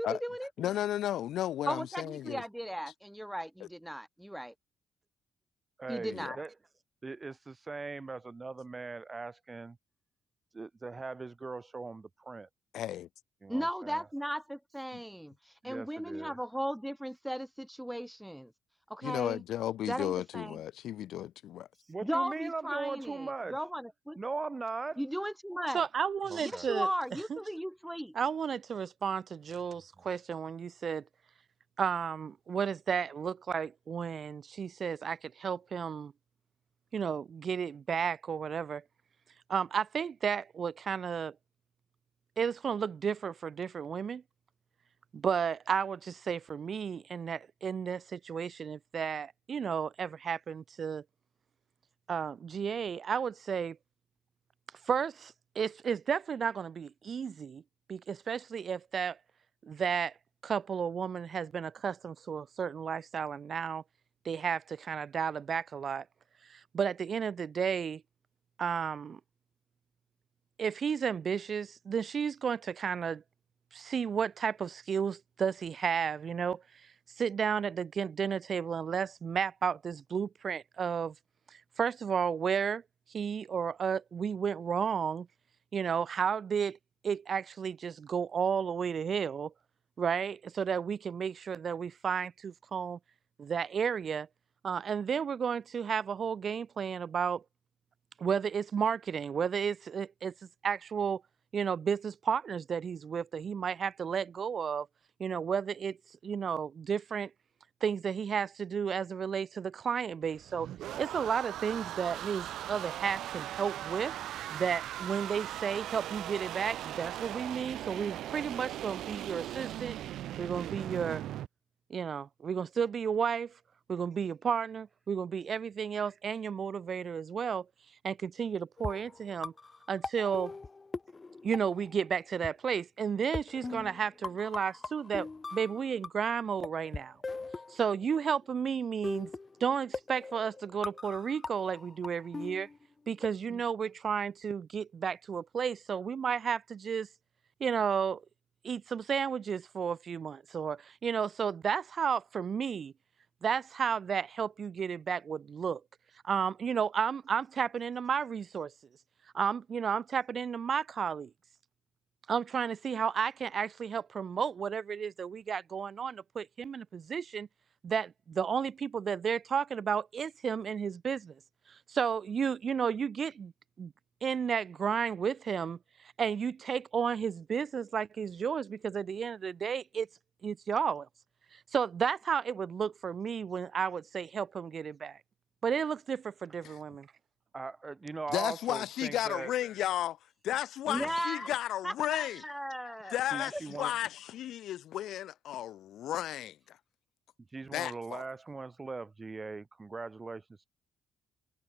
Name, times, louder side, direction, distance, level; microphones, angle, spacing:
voice 1, 0.0-0.7 1.7-4.5 5.9-6.4 13.5-18.5 18.9-19.4 19.9-20.6 22.0-24.2 25.0-25.9 26.4-28.1 143.5-143.6 190.9-191.5 191.8-193.1 193.4-193.5, equal, 5° right, 0.6 m, -36 dB
voice 2, 0.6-2.4 6.1-6.4 12.7-13.1 14.9-15.0 19.0-21.7 186.6-186.8 188.3-190.2 190.4-192.5 192.8-196.8 197.7-198.2, left 12 dB, 75° left, 0.7 m, -34 dB
voice 3, 5.8-6.5 7.0-9.8 10.5-12.5 13.4-14.0 15.6-16.4 21.9-23.6 24.2-25.0 26.3-26.7 187.5-189.5 190.9-191.1 193.3-193.9 197.5-200.4, right 3 dB, 25° right, 4.3 m, -40 dB
voice 4, 25.7-26.9 27.3-27.4 28.1-31.0 31.8-36.1 36.9-38.8 39.5-41.3 42.4-44.2 45.1-51.0 52.1-53.8 54.8-57.6 57.9-59.2 59.6-60.1 60.4-63.8 64.2-66.0 66.5-68.0 68.6-69.2 70.6-73.2 73.7-76.9 77.2-81.1 81.5-82.8 83.1-85.3 85.7-86.8 87.0-89.5 90.0-93.0 93.4-94.3 94.6-97.4 98.2-100.3 100.6-101.2 101.5-104.9 105.2-106.0 106.2-107.3 107.8-110.7 111.0-114.1 114.5-120.0 120.4-121.2 121.9-123.5 123.9-127.6 128.0-129.5 129.9-130.5 131.4-137.1 137.7-139.3 139.6-142.7 143.1-147.1 147.6-148.2 148.6-152.9 153.4-155.8 156.2-158.7 159.3-161.3 162.3-167.5 167.8-171.3 171.7-173.5 173.8-173.9 174.2-175.8 176.2-180.1 180.4-181.1 181.5-185.2 185.6-187.1, right 7 dB, 50° right, 1.5 m, -32 dB
sound 1, 110.2-121.5, right 12 dB, 80° right, 0.7 m, -39 dB
sound 2, 128.8-132.1 132.4-132.5 133.3-136.4 136.6-138.3 139.0-143.3, left 3 dB, 25° left, 2.4 m, -41 dB
cardioid pair, 90°, 0 cm